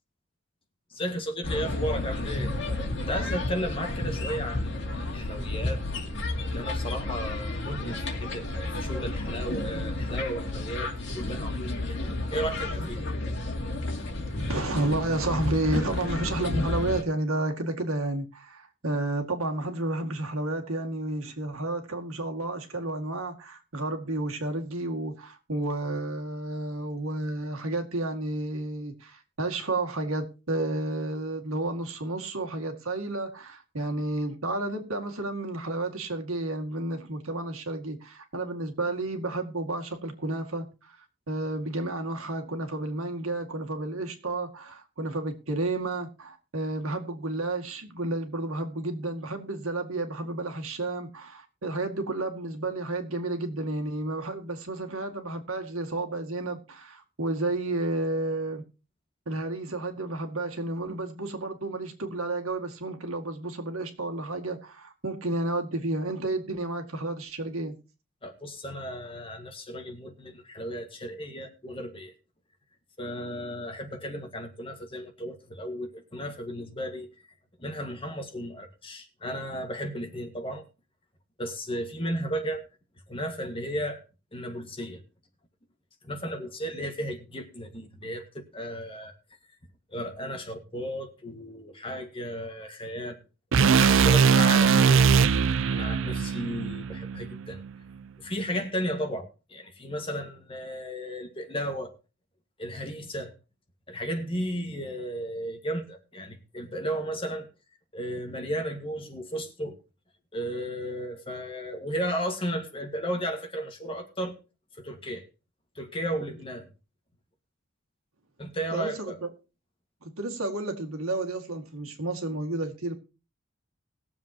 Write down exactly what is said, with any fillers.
ازيك يا صديقي؟ ايه اخبارك؟ عامل ايه؟ كنت عايز اتكلم معاك كده شويه عن الحلويات. ان انا بصراحه مدمن في حته في شغل الحلاوه الحلاوه والحلويات كلها عموما. ايه رايك انت فيه؟ والله يا صاحبي، طبعا ما فيش احلى من الحلويات، يعني ده كده كده يعني. آه طبعا ما حدش ما بيحبش الحلويات يعني. ويش- الحلويات كمان ما شاء الله اشكال وانواع، غربي وشرقي و... و... وحاجات يعني ناشفه، وحاجات آه اللي هو نص نص، وحاجات سايله. يعني تعالى نبدا مثلا من الحلويات الشرقيه، يعني بما إن في مجتمعنا الشرقي. انا بالنسبه لي بحب وبعشق الكنافه، آه، بجميع أنواعها. كنافة بالمانجا، كنافة بالقشطة، كنافة بالكريمة. آه، بحب الجلاش، الجلاش برضو بحبه جدا. بحب الزلابية، بحب بلح الشام. الحاجات دي كلها بالنسبة لي حاجات جميلة جدا يعني. ما بحب، بس مثلا في حاجات ما بحبهاش زي صوابع زينب، وزي آه، الهريسة. الحاجات دي ما بحبهاش يعني. البسبوسة برضو ماليش تقل عليها قوي، بس ممكن لو بسبوسة بالقشطة ولا حاجة ممكن يعني أودي فيها. أنت إيه الدنيا معاك في الحلويات الشرقية؟ لا، بص انا عن نفسي راجل مدمن حلويات شرقيه وغربيه. فاحب اكلمك عن الكنافه زي ما انت قلت في الاول. الكنافه بالنسبه لي منها المحمص والمقرمش، انا بحب الاثنين طبعا. بس في منها بقى الكنافه اللي هي النابلسيه. الكنافه النابلسيه اللي هي فيها الجبنه دي، اللي هي بتبقى غرقانه شربات وحاجه خيال. انا عن نفسي بحبها جدا. وفي حاجات تانية طبعا، يعني في مثلا آه، البقلاوه، الهريسه، الحاجات دي آه، جامده. يعني البقلاوه مثلا آه، مليانه جوز وفستق. آه، ف وهي اصلا البقلاوه دي على فكره مشهوره اكتر في تركيا تركيا ولبنان. انت ايه أنا رايك لسه بقى؟ كنت كنت لسه هقول لك البقلاوه دي اصلا في مش في مصر موجوده كتير.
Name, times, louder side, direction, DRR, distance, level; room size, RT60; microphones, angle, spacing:
voice 1, 0.9-2.5 3.1-5.8 6.5-12.0 12.3-13.0 15.7-15.9 68.2-72.1 73.0-77.1 77.6-80.6 81.4-82.7 83.1-84.0 84.3-85.0 86.0-89.1 89.9-93.2 93.5-95.1 95.5-97.6 98.2-101.9 102.6-103.3 103.9-107.5 107.9-109.8 110.3-114.4 114.8-115.2 115.8-116.7 118.4-119.2, equal, 25° left, 5 dB, 1.7 m, -34 dB
sound 1, 1.4-17.0, left 2 dB, 55° left, 2.6 m, -31 dB
voice 2, 14.4-41.0 41.3-58.6 59.3-67.7 118.7-119.1 120.0-122.9, right 2 dB, 80° right, 4 dB, 2.1 m, -31 dB
sound 2, 93.5-97.7, right 6 dB, 65° right, 0.5 m, -21 dB
20.5 x 7.4 x 2.9 m, 0.30 s
head